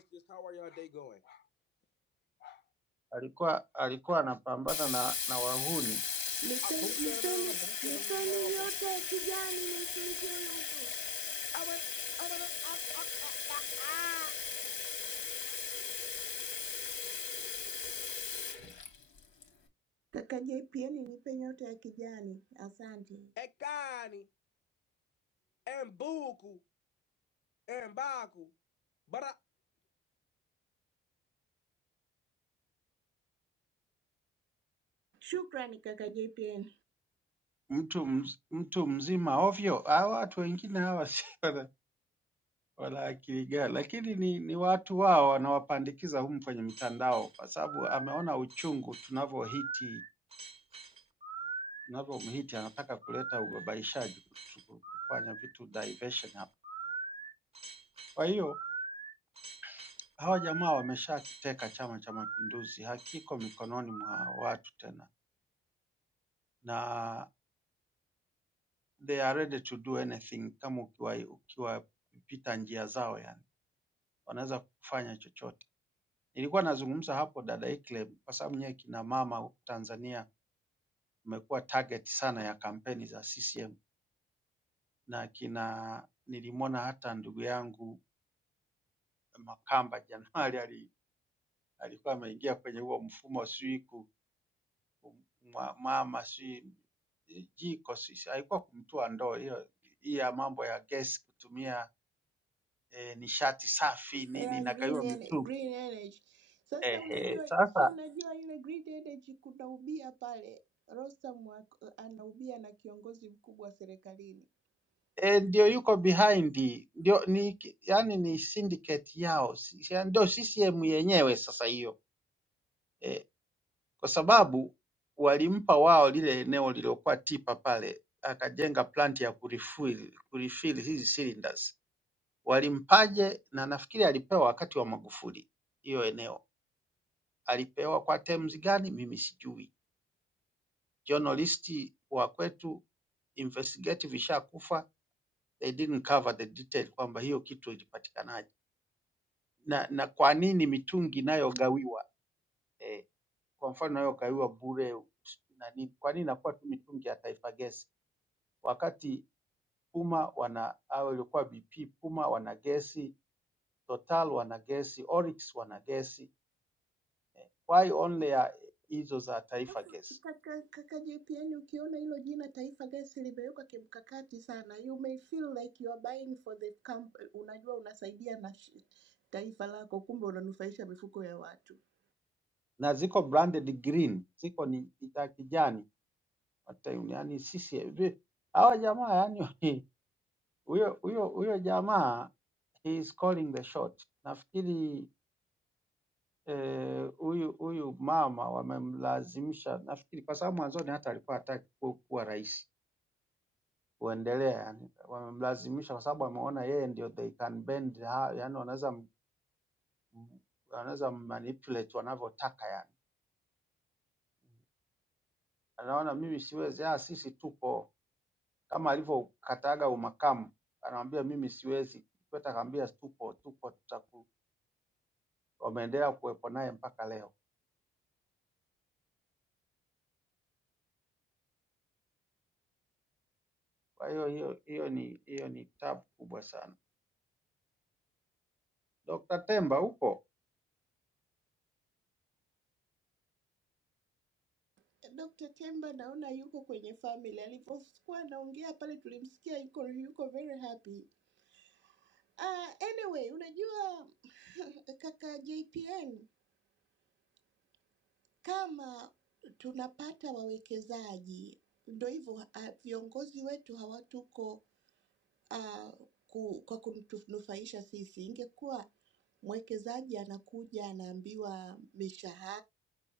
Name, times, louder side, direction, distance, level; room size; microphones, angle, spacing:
voice 1, 0.0-1.4 2.4-2.6 6.6-8.7 11.5-11.8 12.2-14.3 14.6-14.8 15.4-15.6 23.4-24.3 25.7-26.6 27.7-28.5 29.1-29.4, left 9 dB, 60° left, 0.6 m, -42 dB
voice 2, 3.1-6.0 37.7-41.7 42.8-50.0 51.9-54.2 54.5-54.8 55.1-56.5 58.2-58.6 59.6-59.9 60.2-65.1 66.6-67.3 69.0-71.8 72.3-73.3 74.3-75.5 76.4-80.2 81.3-83.7 85.1-88.0 89.3-90.9 91.8-94.0 95.5-96.7 97.3-99.6 100.0-101.9 102.9-105.5 106.8-107.9 115.2-121.9 123.0-123.2 124.0-124.7 125.2-131.7 132.5-135.4 135.8-136.4 137.5-139.7 141.1-142.8 143.4-144.8 145.6-147.8 148.2-148.4 149.7-152.0 152.8-153.0 153.6-157.8 158.6-159.2 159.9-163.1 163.9-166.3 167.4-170.2 182.8-184.9 185.1-185.8 186.8-188.1 188.5-189.8 190.7-192.3 192.8-193.9 194.2-195.1 196.5-202.6 204.0-209.1 210.1-210.3 210.7-212.8 215.8-217.9 218.7-220.5 220.8-222.0 222.3-222.9 223.2-223.3 223.6-224.2 225.6-227.3 234.0-236.7 239.1-240.2, right 1 dB, 10° right, 0.5 m, -33 dB
Sink (filling or washing), 4.7-19.4, left 6 dB, 90° left, 1.2 m, -37 dB
voice 3, 6.4-7.6 7.8-10.9 20.1-23.3 35.2-36.8 104.3-107.5 107.8-110.6 110.9-114.4 169.7-170.0 170.2-181.8 245.0-251.0 251.5-256.2 258.4-259.1 259.4-261.5 261.9-264.6 265.5-266.0 266.3-268.9 269.4-272.6, right 8 dB, 65° right, 0.6 m, -41 dB
sound 1, 46.7-64.6, right 4 dB, 30° right, 0.8 m, -42 dB
4.7 x 3.8 x 2.9 m
cardioid pair, 90°, 20 cm